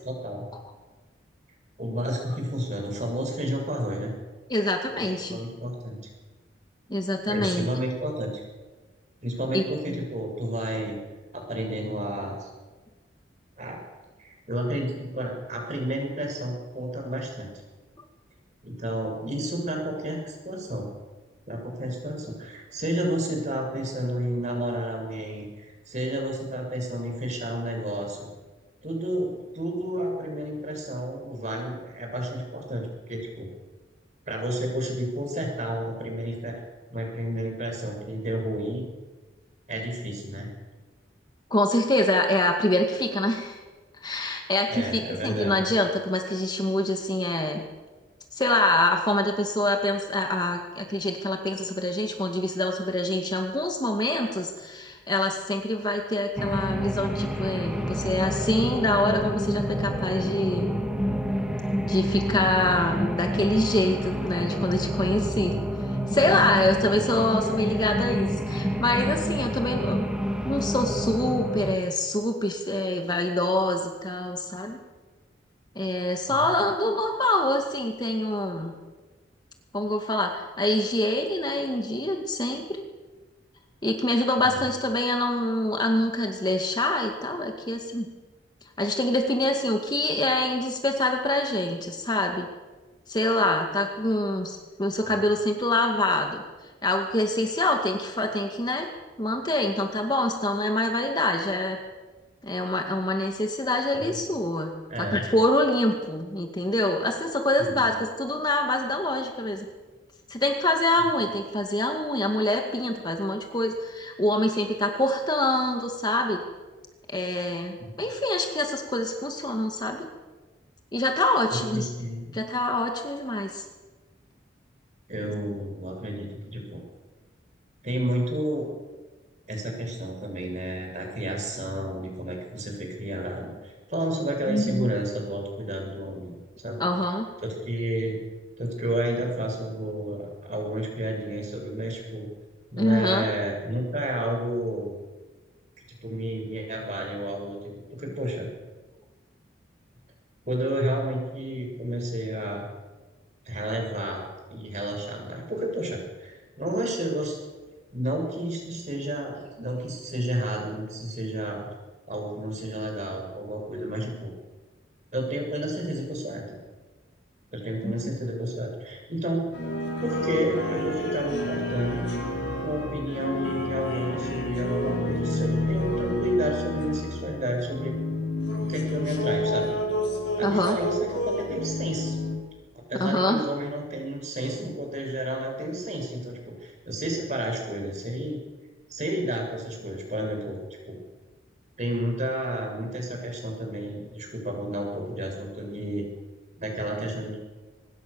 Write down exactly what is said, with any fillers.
Total. O básico que funciona, o famoso feijão com arroz, né? É Exatamente. importante. É Exatamente. extremamente importante. Principalmente E- porque, tipo, tu vai aprendendo a, a... Eu acredito que pra- a primeira impressão conta bastante. Então, isso para qualquer situação. Para qualquer situação. Seja você estar pensando em namorar alguém, seja você estar pensando em fechar um negócio, tudo, tudo a primeira impressão vale, é bastante importante, porque, tipo, para você conseguir consertar uma primeira, impre- uma primeira impressão que deu ruim, é difícil, né? Com certeza, é a primeira que fica, né? É a que É, fica é sempre, não verdade. adianta, por mais que a gente mude, assim, é. Sei lá, a forma da pessoa pensa, a, a, aquele jeito que ela pensa sobre a gente, o ponto de vista dela sobre a gente, em alguns momentos, ela sempre vai ter aquela visão, tipo, "Ei, você é assim, da hora como você já foi capaz de, de ficar daquele jeito, né, de quando eu te conheci. Sei lá, eu também sou, sou bem ligada a isso. Mas, assim, eu também não não sou super, é, super, é, vaidosa e tal, sabe? É só do normal, assim, tenho, como que eu vou falar, a higiene, né, em dia, sempre, e que me ajudou bastante É, também a não, a nunca desleixar e tal, é que, assim, a gente tem que definir, assim, o que é indispensável pra gente, sabe? Sei lá, tá com, com o seu cabelo sempre lavado, é algo que é essencial, tem que, fa- tem que, né, manter, então tá bom, senão não é mais vaidade, é é uma, é uma necessidade ali sua. Tá com o é, couro limpo, entendeu? Assim, são coisas básicas, tudo na base da lógica mesmo. Você tem que fazer a unha, tem que fazer a unha. A mulher pinta, faz um monte de coisa. O homem sempre tá cortando, sabe? É, enfim, acho que essas coisas funcionam, sabe? E já tá eu ótimo. preciso, Já tá ótimo demais. eu acredito que, tipo, tem muito essa questão também, né, da criação, de como é que você foi criado. Falando sobre aquela insegurança do autocuidado do homem, sabe? Aham. Tanto que, tanto que eu ainda faço algum- algumas piadinhas sobre, mas, tipo, não Aham. é, nunca é algo que, tipo, me, me abale ou algo do tipo. Porque, poxa, quando eu realmente comecei a relevar e relaxar, né? Porque, poxa, não vai ser, não que isso esteja, não que isso seja errado, não que isso seja algo que não seja legal, alguma coisa, mas, tipo, eu tenho plena certeza que eu sou hétero. Eu tenho plena certeza que eu sou hétero. Então, por que eu vou ficar me importando com a opinião de alguém sobre alguma coisa se eu não tenho tanto cuidado sobre minha sexualidade, sobre o que é que eu me atrai, sabe? A diferença é Aham. que eu também tenho senso. Apesar de que os Aham. homens não têm muito senso, no contexto geral, eu tenho senso. Então, tipo, eu sei separar as coisas, sei, sei lidar com essas coisas. Por exemplo, tipo, tem muita, muita essa questão também, desculpa mudar um pouco de assunto, de, daquela questão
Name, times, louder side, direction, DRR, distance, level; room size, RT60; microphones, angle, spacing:
voice 1, 0.0-0.5 1.8-4.1 4.9-6.0 7.3-8.4 9.2-11.0 11.3-12.5 13.6-13.8 14.2-17.5 18.6-20.9 21.5-28.3 28.8-33.5 34.3-36.6 36.9-38.8 39.7-40.5 44.7-45.5 66.9-67.0 76.3-76.5 84.5-84.6 103.9-104.2 104.9-105.2 107.6-107.8 117.8-117.9 121.5-122.3 125.1-126.8 127.8-128.7 129.5-136.8 137.4-138.2 138.6-142.3 142.7-144.9 146.0-148.5 150.5-152.6 153.5-154.2 154.5-157.4 157.9-161.7 162.1-164.3 165.1-166.5 167.5-169.5 170.0-172.1 172.6-177.9 178.6-179.7 180.4-182.2 182.9-188.4 188.9-190.6 190.8-191.0 191.8-196.1 196.6-197.4, right 1 dB, 40° right, 2 dB, 7.3 m, -31 dB
voice 2, 4.5-5.4 6.9-7.7 9.5-10.0 41.5-43.6 44.0-47.6 48.3-60.7 61.8-70.0 70.4-74.8 75.8-78.7 79.7-82.8 83.8-88.1 88.8-92.5 93.1-96.4 96.8-98.9 99.2-101.8 102.4-104.7 105.0-109.7 110.3-116.4 117.1-120.1 120.9-121.9 122.3-123.6 134.5-134.9 136.8-137.3 142.8-143.3 167.8-167.9 180.4-180.8 183.0-183.4, left 1 dB, 25° left, 4 dB, 2.1 m, -25 dB
sound 1, 56.4-71.7, equal, 5° right, 2.0 m, -28 dB
sound 2, 169.5-182.4, left 1 dB, 85° left, 6.2 m, -29 dB
24.5 x 21.0 x 7.1 m, 1.3 s
head